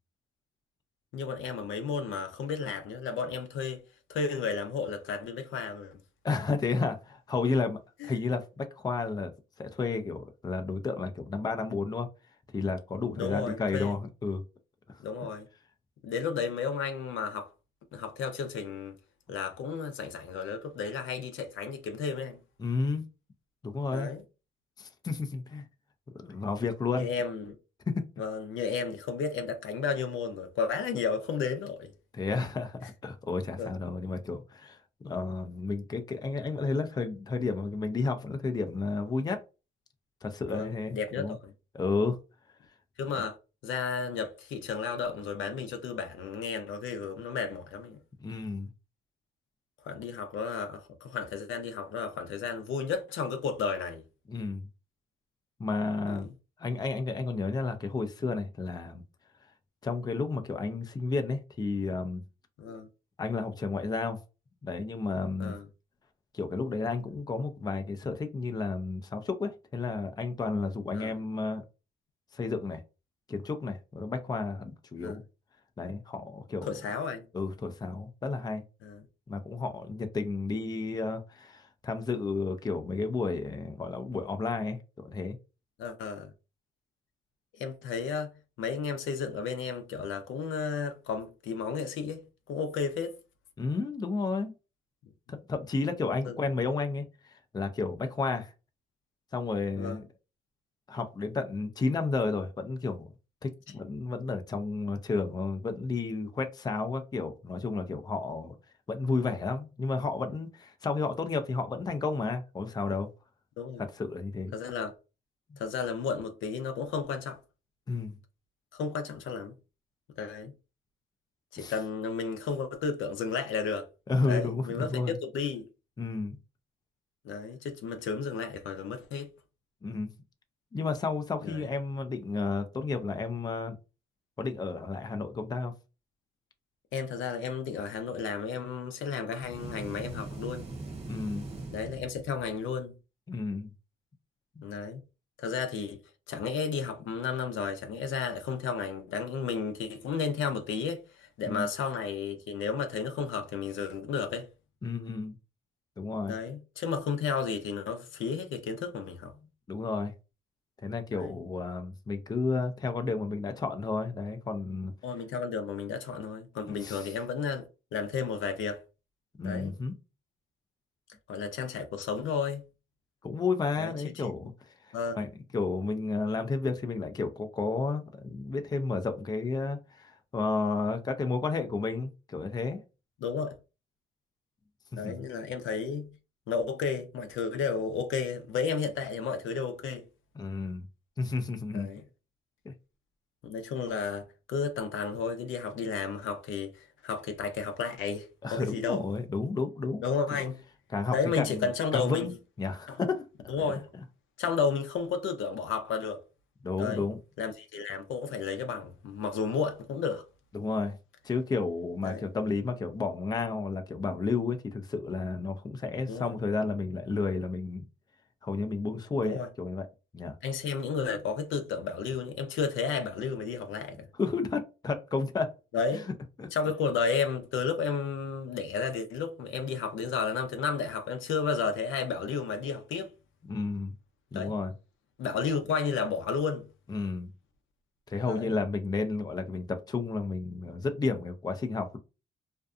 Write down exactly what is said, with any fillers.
Như bọn em mà mấy môn mà không biết làm nhá là bọn em thuê thuê người làm hộ là toàn bên Bách Khoa rồi. Thế là hầu như là hình như là Bách Khoa là sẽ thuê kiểu là đối tượng là kiểu năm ba năm bốn đúng không, thì là có đủ thời Đúng gian đi rồi, cày đúng thuê, không? Ừ. đúng rồi. Đến lúc đấy mấy ông anh mà học học theo chương trình là cũng rảnh rảnh rồi, lúc đấy là hay đi chạy cánh để kiếm thêm ấy. Ừ, đúng rồi. Đấy, Vào việc như luôn. em vâng, như em thì không biết em đã cánh bao nhiêu môn rồi, quá là nhiều không đến nổi. Thế à? Ôi chả sao Vâng, đâu, nhưng mà kiểu ờ, mình cái cái anh anh vẫn thấy là thời thời điểm mà mình đi học vẫn là thời điểm là vui nhất, thật sự là như vâng, thế đẹp nhất đúng không? rồi. Ừ. Chứ mà gia nhập thị trường lao động rồi bán mình cho tư bản nghe nó ghê gớm, nó mệt mỏi lắm ấy. Ừ. Khoảng đi học đó là khoảng thời gian đi học đó là khoảng thời gian vui nhất trong cái cuộc đời này. Ừ. Mà Đấy. anh anh anh anh còn nhớ nha, là cái hồi xưa này là trong cái lúc mà kiểu anh sinh viên ấy thì um, Vâng, anh là học trường ngoại giao đấy, nhưng mà um, vâng, kiểu cái lúc đấy anh cũng có một vài cái sở thích như là sáo trúc ấy, thế là anh toàn là giục anh vâng, em uh, xây dựng này, kiến trúc này, và bách khoa chủ yếu vâng. đấy, họ Thổi kiểu sáo này. ừ thổi sáo rất là hay, Vâng, mà cũng họ nhiệt tình đi uh, tham dự kiểu mấy cái buổi gọi là buổi offline ấy, kiểu thế. ờ, ờ. Em thấy ờ, mấy anh em xây dựng ở bên em kiểu là cũng ờ, có một tí máu nghệ sĩ ấy, cũng ok phết. Ừ, đúng rồi. Th thậm chí là kiểu anh Tự- quen mấy ông anh ấy là kiểu bách khoa, xong rồi Vâng, học đến tận chín năm giờ rồi vẫn kiểu thích, vẫn vẫn ở trong trường, vẫn đi khoét sáo các kiểu, nói chung là kiểu họ vẫn vui vẻ lắm, nhưng mà họ vẫn sau khi họ tốt nghiệp thì họ vẫn thành công mà có sao đâu, đúng rồi. thật sự là như thế. Thật ra là thật ra là muộn một tí nó cũng không quan trọng, Ừ. không quan trọng cho lắm. Đấy, chỉ cần mình không có tư tưởng dừng lại là được. Ừ, Đấy, đúng mình vẫn đúng phải tiếp rồi. tục đi. Ừ. Đấy, chứ mà chớm dừng lại còn là mất hết. Ừ. Nhưng mà sau sau khi Đấy, em định ờ, tốt nghiệp là em ờ, có định ở lại Hà Nội công tác không? em thật ra là em định ở Hà Nội làm, em sẽ làm cái hai ngành mà em học luôn. Ừ. Đấy là em sẽ theo ngành luôn. Ừ. Đấy, thật ra thì chẳng lẽ đi học 5 năm năm rồi chẳng lẽ ra lại không theo ngành, đáng lẽ mình thì cũng nên theo một tí ấy, để Ừ. mà sau này thì nếu mà thấy nó không hợp thì mình dừng cũng được ấy. Ừ. Ừ. Đúng rồi. Đấy, chứ mà không theo gì thì nó phí hết cái kiến thức mà mình học. Đúng rồi. Thế là Đấy, kiểu à, mình cứ theo con đường mà mình đã chọn thôi đấy, còn thôi mình theo con đường mà mình đã chọn thôi, còn bình thường thì em vẫn ờ, làm thêm một vài việc. Đấy, ừm, gọi là trang trải cuộc sống thôi. cũng vui mà Đấy, đấy, chill chill. kiểu Vâng, phải kiểu mình à, làm thêm việc thì mình lại kiểu có có biết thêm mở rộng cái ờ, các cái mối quan hệ của mình kiểu như thế. đúng rồi. Đấy nên là em thấy nó ok, mọi thứ đều ok. Với em hiện tại thì mọi thứ đều ok. Ừm. Đấy, nói chung là cứ tầng tầng thôi, cứ đi học đi làm, học thì học thì tài kẻ học lại có cái gì Đúng đâu. rồi, đúng đúng đúng. Đúng không anh? Càng học Đấy, thì mình chỉ càng cần trong càng đầu mình, vững nhỉ. đúng rồi, trong đầu mình không có tư tưởng bỏ học là được. Đúng Đấy, đúng làm gì thì làm cũng phải lấy cái bằng mặc dù muộn cũng được. đúng rồi, chứ kiểu mà Đấy, kiểu tâm lý mà kiểu bỏ ngang hoặc là kiểu bảo lưu ấy thì thực sự là nó cũng sẽ đúng sau rồi, một thời gian là mình lại lười, là mình hầu như mình buông xuôi đúng ấy rồi. kiểu như vậy nhỉ. Anh xem những người có cái tư tưởng bảo lưu nhưng em chưa thấy ai bảo lưu mà đi học lại cả. thật thật công nhận. Đấy, trong cái cuộc đời em từ lúc em đẻ ra đến lúc mà em đi học đến giờ là năm thứ năm đại học, em chưa bao giờ thấy ai bảo lưu mà đi học tiếp. Ừ, đúng Đấy, rồi. bảo lưu coi như là bỏ luôn. Ừ. Thế hầu như Đấy, là mình nên gọi là mình tập trung là mình dứt điểm cái quá trình học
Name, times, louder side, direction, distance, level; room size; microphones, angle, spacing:
voice 1, 1.1-3.8 4.1-6.0 8.0-8.1 13.2-13.9 15.0-15.5 16.0-17.5 17.9-18.9 19.3-22.4 23.9-24.2 26.9-27.6 28.2-31.9 33.6-33.7 40.5-41.5 43.0-43.4 43.6-48.0 49.8-54.0 56.1-56.3 62.6-62.9 65.4-65.6 70.9-71.2 75.0-75.2 76.6-77.2 78.8-79.0 85.8-86.3 87.6-88.3 88.6-92.2 92.5-93.2 95.3-95.4 96.2-96.4 99.8-100.0 109.1-109.2 113.6-113.8 114.5-114.9 115.6-117.4 118.7-119.5 120.2-120.5 121.5-123.9 124.2-125.0 125.3-125.7 127.2-129.3 131.4-131.7 136.9-140.7 141.7-142.9 144.6-145.0 145.4-146.0 146.3-154.5 156.3-159.3 161.1-161.4 165.0-167.7 167.9-168.8 169.4-169.7 171.3-172.7 173.8-174.3 174.9-175.2 183.2-183.5 185.0-186.1 186.5-190.0 191.7-192.0 193.4-199.0 200.0-200.6 201.1-202.3 202.9-203.0 203.5-203.8 204.4-206.2 206.8-207.1 207.4-210.2 212.0-212.2 216.1-216.3 219.2-219.5 220.4-224.1 225.7-226.1 226.5-233.1 234.3-234.5 235.2-236.7 238.3-238.5, left 6 dB, 75° left, 0.6 m, -33 dB
voice 2, 6.2-9.3 9.6-12.1 12.5-14.4 14.9-15.3 22.6-23.1 23.6-24.1 24.8-25.6 26.1-27.1 27.9-28.0 32.1-39.4 40.2-41.3 41.7-42.2 43.1-43.2 48.2-48.7 54.3-54.7 55.6-56.3 56.6-59.0 59.8-62.2 63.2-64.2 64.6-65.5 66.3-71.6 72.3-72.8 73.3-75.2 75.8-76.7 77.3-78.6 79.3-85.4 93.6-94.5 95.3-98.5 99.3-100.0 100.9-103.1 103.4-108.6 108.9-113.1 113.8-114.5 117.9-118.2 121.6-121.7 124.1-125.2 126.0-126.4 129.8-130.1 130.7-133.8 134.4-135.7 141.0-141.5 143.3-143.7 151.5-151.7 154.8-155.4 156.0-156.4 159.7-160.1 160.8-164.9 166.7-167.1 169.4-169.9 173.2-182.8 184.9-185.1 190.4-190.9 191.2-191.9 192.6-192.7 198.4-200.0 200.9-201.7 201.9-202.3 202.6-203.3 206.6-207.2 210.5-211.0 211.2-217.8 218.4-219.9 220.1-220.4 224.2-225.5 225.9-226.0 226.4-226.5 233.5-233.9 234.3-234.7 236.9-237.3 238.1-242.0, left 4 dB, 20° left, 0.4 m, -32 dB
sound 1, 139.4-142.6, right 3 dB, 30° right, 0.8 m, -41 dB
2.6 x 2.3 x 2.4 m
cardioid pair, 90°, 20 cm